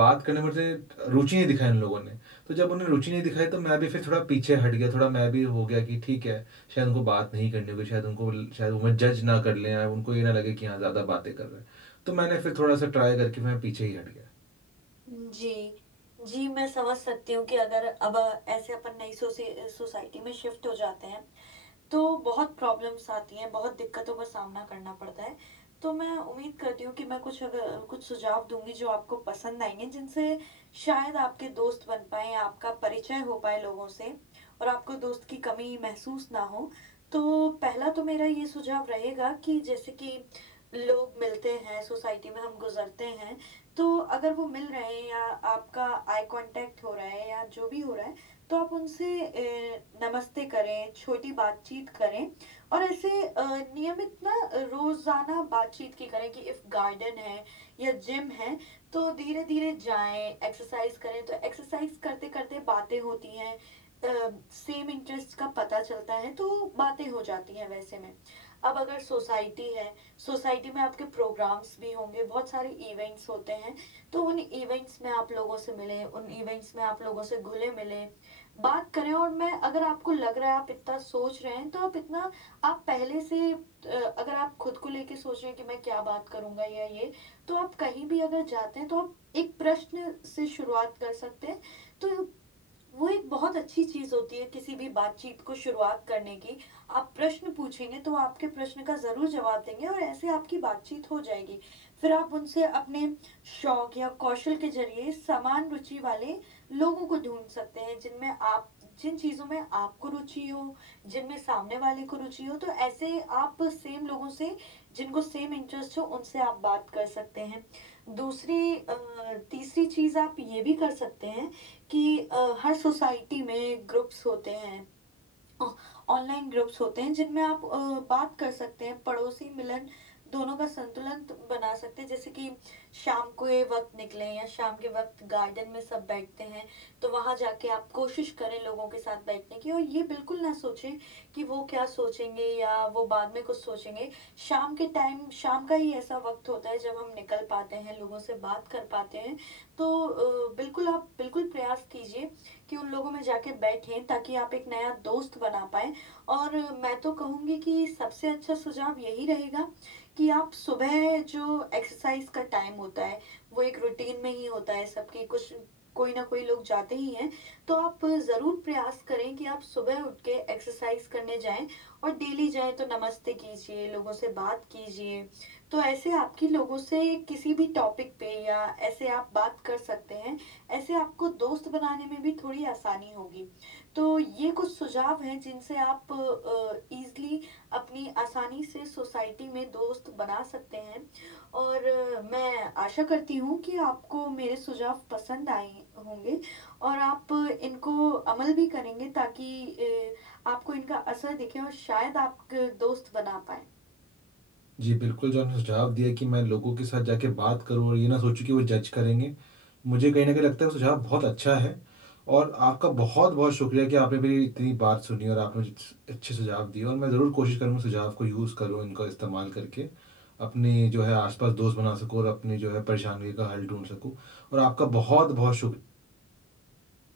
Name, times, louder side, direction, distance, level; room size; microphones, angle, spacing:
voice 1, 0.0-14.0 204.8-209.3 209.8-215.9 216.2-219.9 220.4-225.7, right 2 dB, 45° right, 0.5 m, -26 dB
voice 2, 15.1-15.7 16.2-69.9 70.2-83.6 83.8-89.1 89.3-92.2 92.9-108.6 109.0-124.8 125.6-165.6 166.0-190.4 190.7-203.6, right 2 dB, 30° right, 0.9 m, -31 dB
2.8 x 2.3 x 2.9 m
head